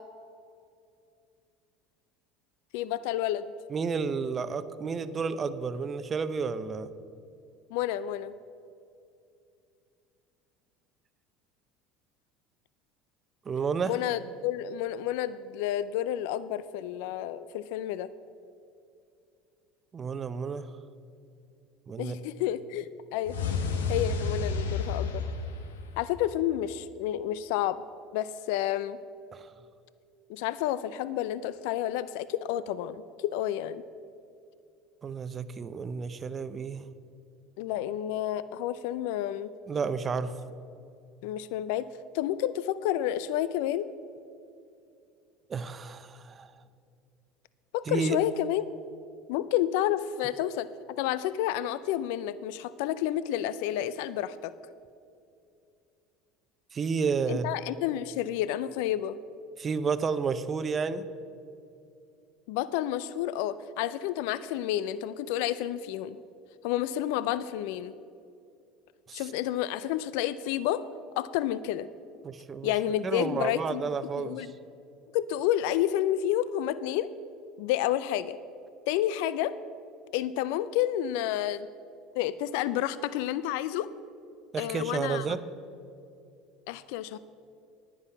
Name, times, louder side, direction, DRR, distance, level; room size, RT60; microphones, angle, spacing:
voice 1, 2.7-3.4 7.7-8.3 13.8-18.1 22.0-23.4 23.9-25.2 26.0-27.8 28.1-29.0 30.3-33.8 37.6-39.5 41.2-41.9 42.1-43.9 47.7-48.6 49.3-50.7 51.0-54.5 57.3-59.2 62.5-66.2 66.6-67.9 69.1-70.8 71.2-71.9 72.6-73.8 74.2-74.5 75.1-77.1 77.6-78.4 78.9-79.5 80.1-81.7 82.1-83.9 84.6-85.3 86.7-87.2, left 12 dB, 70° left, 15 dB, 0.4 m, -30 dB
voice 2, 3.7-6.9 13.5-13.9 19.9-20.7 21.9-22.2 29.3-29.5 35.0-36.8 39.7-40.3 45.5-46.5 47.9-48.2 56.7-57.5 59.6-61.0 69.1-69.3 72.2-72.7 73.0-74.5 84.5-85.4, right 5 dB, 35° right, 13 dB, 0.7 m, -31 dB
sound 1, 23.3-26.4, left 4 dB, 90° left, 0.9 m, -31 dB
10.0 x 9.7 x 5.9 m, 2.5 s
hypercardioid pair, 80°, 0 cm